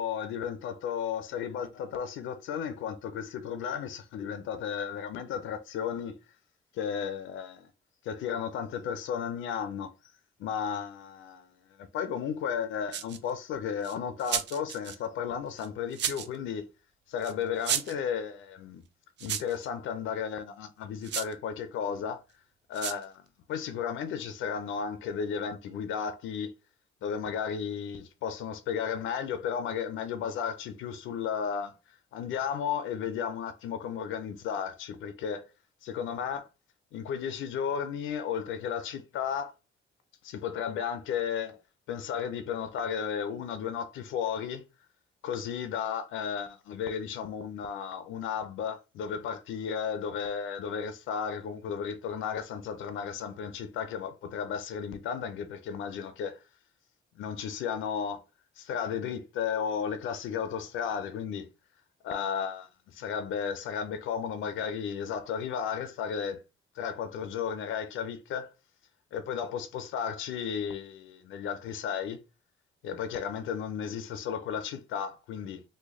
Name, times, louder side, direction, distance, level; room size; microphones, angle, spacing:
voice 1, 0.0-6.2 6.7-7.7 8.0-9.9 10.4-11.5 11.8-16.7 17.1-18.8 19.2-22.2 22.7-23.2 23.5-26.5 27.0-31.8 32.1-35.5 35.8-36.5 36.9-39.5 40.2-41.6 41.9-44.6 45.2-56.4 57.2-58.2 58.6-61.5 62.0-62.7 63.0-66.4 66.8-68.5 69.1-72.2 72.8-75.6, left 7 dB, 80° left, 0.5 m, -34 dB
sound 1, 12.9-13.3 13.8-15.0 15.6-16.4 17.2-17.3 17.6-18.0 19.2-19.7 21.0-21.3 22.7-23.0, right 9 dB, 60° right, 0.5 m, -33 dB
3.2 x 2.2 x 3.6 m
cardioid pair, 90°, 20 cm